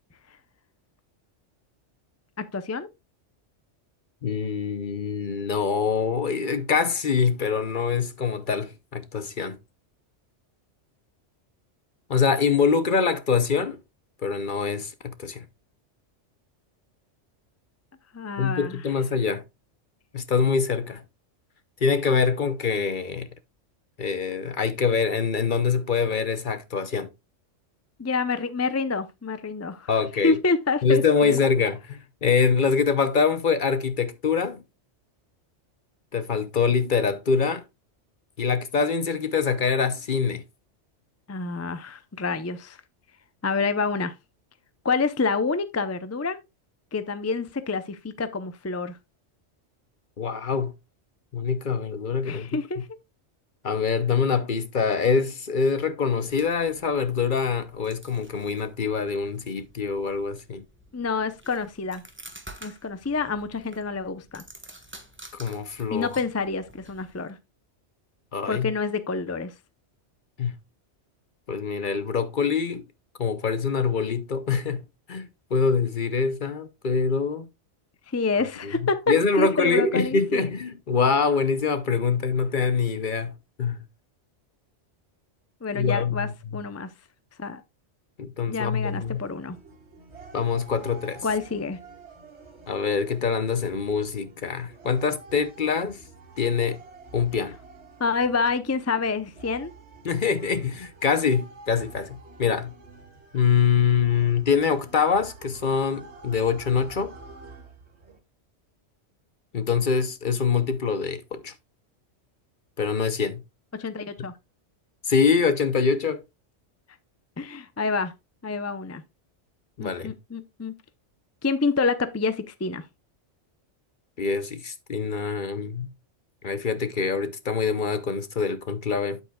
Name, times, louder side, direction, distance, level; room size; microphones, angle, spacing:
voice 1, 2.5-2.9 18.1-18.8 28.0-29.9 30.2-31.4 41.3-42.8 43.4-44.1 44.8-46.4 46.9-48.9 52.2-52.9 60.9-62.0 62.6-64.4 65.9-67.4 68.5-69.5 78.1-80.4 85.6-86.9 87.4-87.6 88.5-89.6 91.2-91.8 98.0-99.7 113.8-114.3 117.4-118.1 118.4-119.0 119.8-120.7 121.4-122.8, left 4 dB, 20° left, 0.4 m, -27 dB
voice 2, 4.2-9.6 12.1-13.8 14.2-15.5 18.4-19.4 20.1-21.0 21.8-23.3 24.0-27.1 29.9-30.4 30.8-34.6 36.1-37.6 38.4-40.4 50.2-50.7 51.3-52.8 53.6-60.6 65.3-66.1 68.3-68.7 70.4-70.6 71.5-72.8 73.2-77.5 78.6-83.3 83.6-83.8 85.7-86.6 88.2-89.2 90.3-91.3 92.7-96.0 96.4-96.8 97.1-97.6 100.0-102.7 103.3-107.1 109.5-111.5 112.8-113.4 115.0-116.2 119.8-120.1 124.2-125.9 126.4-129.2, left 5 dB, 50° left, 0.8 m, -24 dB
sound 1, 56.2-67.3, right 1 dB, 10° right, 1.0 m, -50 dB
sound 2, 88.8-108.2, right 3 dB, 65° right, 2.1 m, -48 dB
9.0 x 8.1 x 2.3 m
omnidirectional pair, 1.2 m